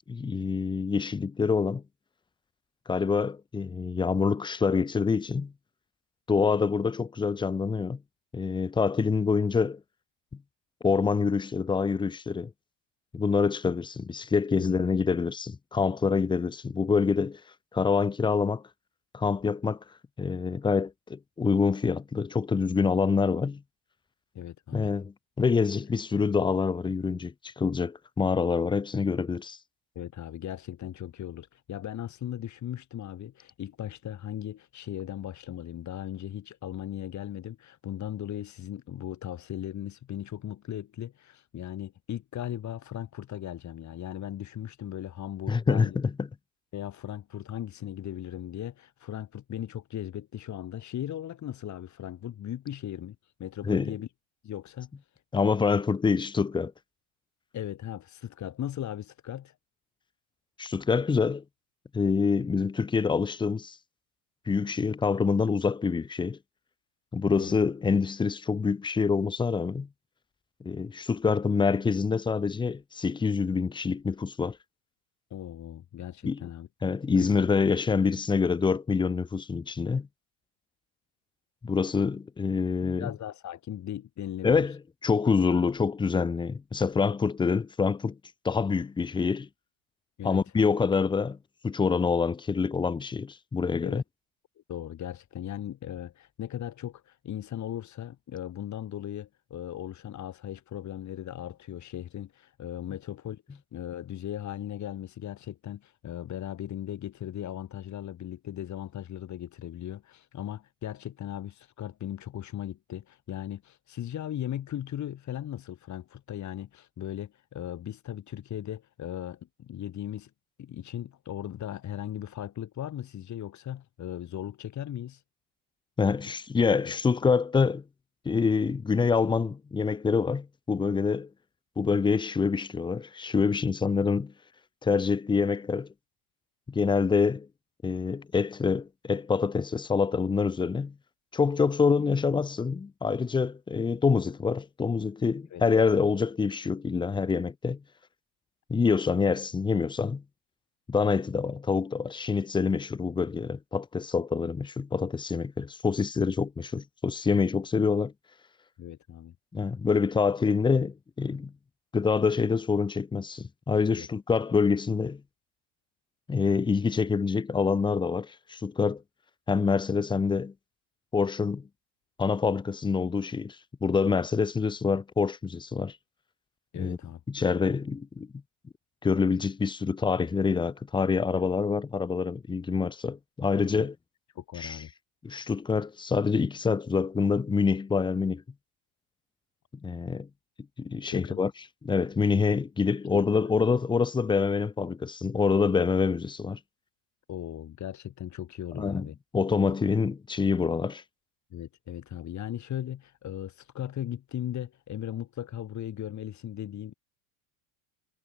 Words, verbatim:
yeşillikleri olan, galiba e, yağmurlu kışlar geçirdiği için doğa da burada çok güzel canlanıyor. E, tatilin boyunca orman yürüyüşleri, dağ yürüyüşleri, bunlara çıkabilirsin. Bisiklet gezilerine gidebilirsin. Kamplara gidebilirsin. Bu bölgede karavan kiralamak, kamp yapmak e, gayet uygun fiyatlı. Çok da düzgün alanlar var. Evet abi. E, ve gezecek bir sürü dağlar var. Yürünecek, çıkılacak mağaralar var. Hepsini görebilirsin. Evet abi, gerçekten çok iyi olur. Ya ben aslında düşünmüştüm abi. İlk başta hangi şehirden başlamalıyım? Daha önce hiç Almanya'ya gelmedim. Bundan dolayı sizin bu tavsiyeleriniz beni çok mutlu etti. Yani ilk galiba Frankfurt'a geleceğim ya. Yani ben düşünmüştüm böyle Hamburg, Berlin veya Frankfurt, hangisine gidebilirim diye. Frankfurt beni çok cezbetti şu anda. Şehir olarak nasıl abi Frankfurt? Büyük bir şehir mi? Metropol E, diyebilir miyiz yoksa? Ama Frankfurt değil, Stuttgart. Evet ha, Stuttgart. Nasıl abi Stuttgart? Stuttgart güzel. E, bizim Türkiye'de alıştığımız büyük şehir kavramından uzak bir büyük şehir. Hmm. Burası endüstrisi çok büyük bir şehir olmasına rağmen e, Stuttgart'ın merkezinde sadece sekiz yüz bin kişilik nüfus var. Oo, İ- gerçekten abi. Evet, İzmir'de yaşayan birisine göre dört milyon nüfusun içinde. Burası e, Biraz daha sakin de- evet, denilebilir. çok huzurlu, çok düzenli. Mesela Frankfurt dedin. Frankfurt daha büyük bir şehir ama Evet. bir o kadar da suç oranı olan, kirlilik olan bir şehir buraya göre. Evet. Doğru gerçekten. Yani e, ne kadar çok insan olursa e, bundan dolayı e, oluşan asayiş problemleri de artıyor. Şehrin e, metropol e, düzeyi haline gelmesi gerçekten e, beraberinde getirdiği avantajlarla birlikte dezavantajları da getirebiliyor. Ama gerçekten abi Stuttgart benim çok hoşuma gitti. Yani sizce abi yemek kültürü falan nasıl Frankfurt'ta? Yani böyle e, biz tabii Türkiye'de e, yediğimiz için orada da herhangi bir farklılık var mı sizce, yoksa e, zorluk çeker miyiz? Yani Ş- ya Stuttgart'ta e, Güney Alman yemekleri var. Bu bölgede bu bölgeye Schwäbisch diyorlar. Schwäbisch insanların tercih ettiği yemekler genelde e, et ve et, patates ve salata, bunlar üzerine. Çok çok sorun yaşamazsın. Ayrıca e, domuz eti var. Domuz eti Evet. her yerde olacak diye bir şey yok, illa her yemekte. Yiyorsan yersin, yemiyorsan dana eti de var, tavuk da var. Şinitzeli meşhur bu bölgede. Patates salataları meşhur, patates yemekleri. Sosisleri çok meşhur. Sosis yemeyi çok seviyorlar. Evet abi. Yani böyle bir tatilinde e, gıdada şeyde sorun çekmezsin. Ayrıca Evet. Stuttgart bölgesinde e, ilgi çekebilecek alanlar da var. Stuttgart hem Mercedes hem de Porsche'un ana fabrikasının olduğu şehir. Burada Mercedes Müzesi var, Porsche Müzesi var. E, Evet abi. içeride görülebilecek bir sürü tarihleriyle, tarihi arabalar var. Arabalara ilgin varsa. Evet. Ayrıca Çok var abi. Stuttgart sadece iki saat uzaklığında Münih, Bayern Münih e, şehri Yakın. var. Evet, Münih'e gidip orada da orada orası da B M W'nin fabrikası. Orada da B M W müzesi var. O gerçekten çok iyi olur Yani abi. otomotivin şeyi buralar. Evet, evet abi. Yani şöyle e, Stuttgart'a gittiğimde Emre mutlaka burayı görmelisin dediğin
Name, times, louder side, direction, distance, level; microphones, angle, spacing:
voice 1, 0.1-1.8 2.9-5.5 6.3-8.0 8.3-9.8 10.8-12.5 13.1-17.4 17.7-18.6 19.1-19.8 20.2-23.6 24.7-29.6 45.5-45.9 46.2-46.3 53.6-53.9 55.3-56.7 60.6-61.4 61.9-63.8 64.5-66.4 67.1-69.9 70.6-74.6 76.2-76.4 76.8-80.1 81.6-83.1 84.4-88.2 88.4-89.5 90.2-91.4 91.6-94.0 126.0-127.8 128.3-131.3 131.8-134.3 134.8-135.9 136.7-137.5 137.8-140.9 141.3-147.8 148.7-150.2 150.9-158.1 159.5-161.5 161.9-165.2 166.3-169.0 169.5-170.5 171.1-171.7 172.2-176.0 176.8-177.0 177.3-178.3 179.0-183.9 184.6-184.8 185.2-188.4 189.8-190.3 190.8-191.5 191.8-196.6 198.7-199.1 199.3-201.0, left 5 dB, 10° left, 0.5 m, -26 dB
voice 2, 24.3-24.9 30.0-46.0 46.7-54.1 54.4-54.9 57.5-59.6 67.4-67.6 75.3-76.7 77.1-77.3 83.0-84.7 90.2-90.4 93.8-94.0 94.7-120.3 120.6-125.2 145.5-145.6 158.8-159.3 163.9-164.1 176.7-177.2 177.7-177.8 183.7-183.9 184.3-184.9 191.1-191.4 193.1-193.2 197.3-199.2 201.5-206.9, left 11 dB, 40° left, 4.1 m, -38 dB
supercardioid pair, 115°, 45 cm